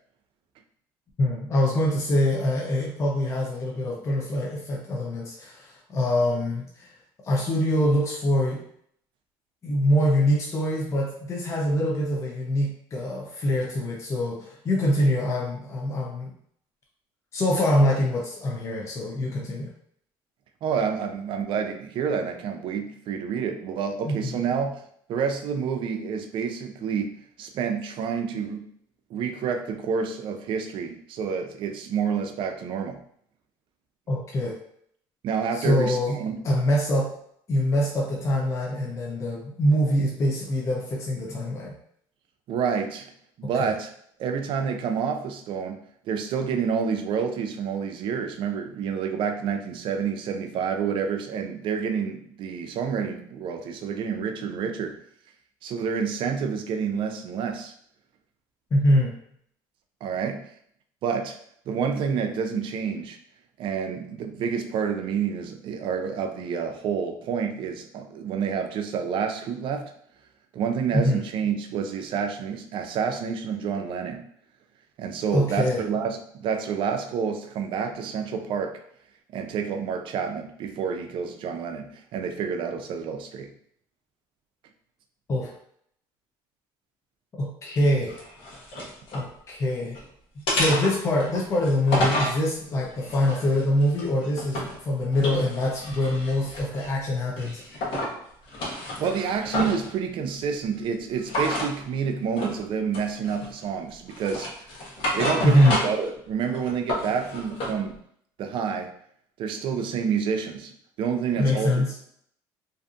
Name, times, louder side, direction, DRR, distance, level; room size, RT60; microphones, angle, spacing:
voice 1, 1.2-6.9 7.2-8.6 9.6-16.3 17.3-19.7 24.0-24.3 34.1-34.6 35.6-36.2 36.4-37.2 37.5-41.7 43.4-43.7 58.7-59.1 70.9-71.2 75.3-75.8 85.3-85.5 87.3-88.2 89.1-90.0 90.5-97.6 105.4-105.8 111.4-111.9, left 1 dB, 30° left, -1 dB, 0.5 m, -24 dB
voice 2, 20.6-24.7 25.1-28.7 29.1-33.0 35.2-36.3 42.5-43.1 43.4-43.9 44.2-55.0 55.6-57.7 60.0-60.4 61.0-61.4 61.7-63.2 63.6-69.9 70.5-74.3 75.0-78.8 79.3-83.5 99.0-104.5 105.2-108.0 108.4-108.9 109.4-110.7 111.0-111.7, right 6 dB, 55° right, 5 dB, 0.4 m, -28 dB
sound 1, 88.1-89.3 89.7-90.0 90.5-92.4 93.0-94.8 95.1-97.0 97.4-98.1 98.5-99.9 101.3-101.7 102.4-102.6 102.9-103.6 104.1-106.1 106.4-107.7, left 1 dB, 60° left, 1.0 m, -30 dB
2.5 x 2.5 x 2.4 m, 0.67 s
supercardioid pair, 100°, 10 cm